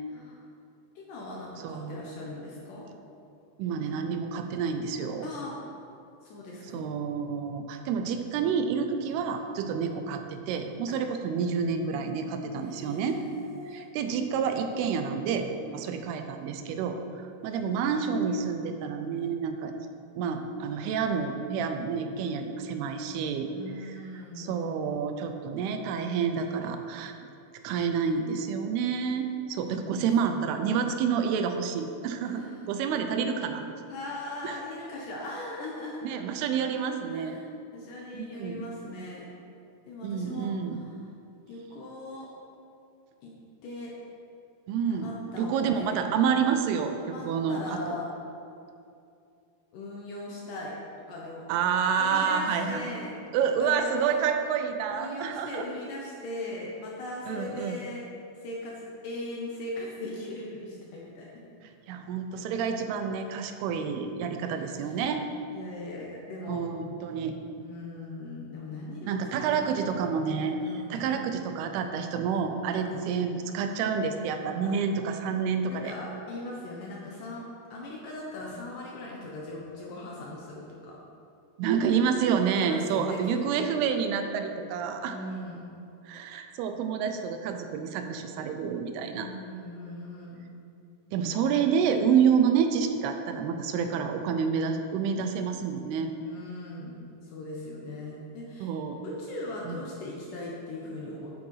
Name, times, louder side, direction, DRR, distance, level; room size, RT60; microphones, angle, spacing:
voice 1, 0.1-0.4 1.0-2.9 5.2-5.5 6.2-6.9 9.0-9.1 10.9-11.0 12.6-13.8 15.6-15.8 23.5-24.7 29.7-30.6 32.2-32.7 33.9-36.0 37.1-39.3 39.9-40.9 41.5-42.3 43.2-43.3 43.6-43.9 44.9-46.0 47.0-48.1 49.7-50.8 51.1-51.5 52.0-53.2 53.6-54.2 54.9-58.0 58.4-61.4 64.4-64.7 65.5-66.7 67.6-70.1 70.6-71.2 72.8-73.0 74.6-74.8 75.7-77.4 77.7-81.0 82.5-83.8 84.9-85.6 89.0-90.5 96.2-98.7 99.0-101.3, left 2 dB, 70° left, -3 dB, 2.1 m, -40 dB
voice 2, 1.6-2.0 3.6-5.3 6.7-13.2 13.7-19.7 20.2-23.5 23.8-24.0 24.4-27.1 27.6-33.7 34.4-34.6 36.0-37.4 38.1-38.7 40.0-40.8 44.7-46.9 47.3-48.0 51.5-52.9 53.3-55.7 57.3-57.8 61.6-65.3 66.5-67.4 69.1-70.6 70.9-75.9 78.5-78.6 81.6-85.2 86.1-89.3 91.1-96.1 98.6-99.0 99.7-99.8, right 6 dB, 85° right, 6 dB, 2.6 m, -29 dB
9.5 x 8.5 x 3.2 m, 2.5 s
omnidirectional pair, 4.6 m